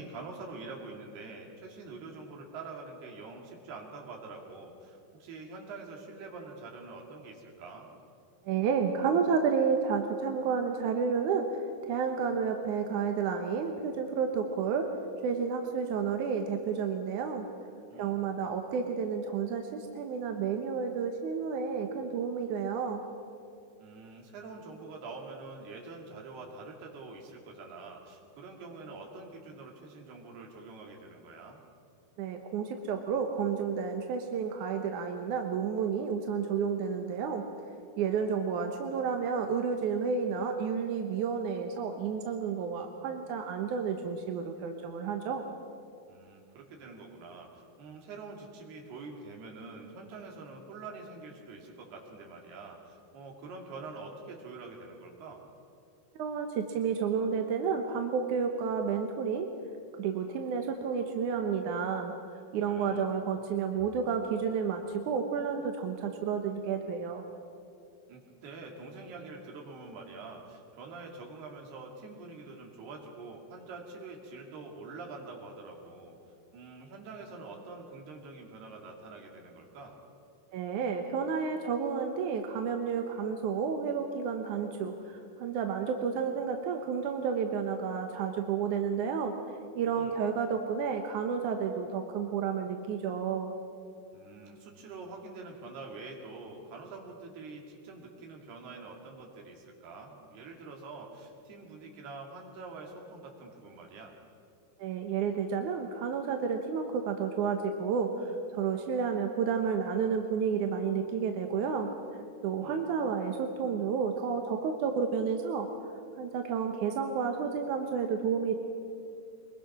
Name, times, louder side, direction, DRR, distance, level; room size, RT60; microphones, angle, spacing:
voice 1, 0.0-7.9 17.9-18.2 23.8-31.6 46.1-55.4 62.6-63.1 68.1-76.2 76.5-80.0 89.9-90.2 94.1-104.1 112.6-112.8, right 3 dB, 85° right, 0 dB, 4.6 m, -46 dB
voice 2, 8.5-11.5 11.8-14.9 15.2-17.5 18.0-23.0 32.2-37.5 38.0-45.4 56.2-59.5 59.9-62.1 62.5-67.2 80.5-89.3 89.8-93.5 104.8-111.9 112.4-115.7 116.2-118.5, right 6 dB, 70° right, 4 dB, 2.1 m, -31 dB
23.5 x 22.0 x 6.0 m, 2.5 s
omnidirectional pair, 4.5 m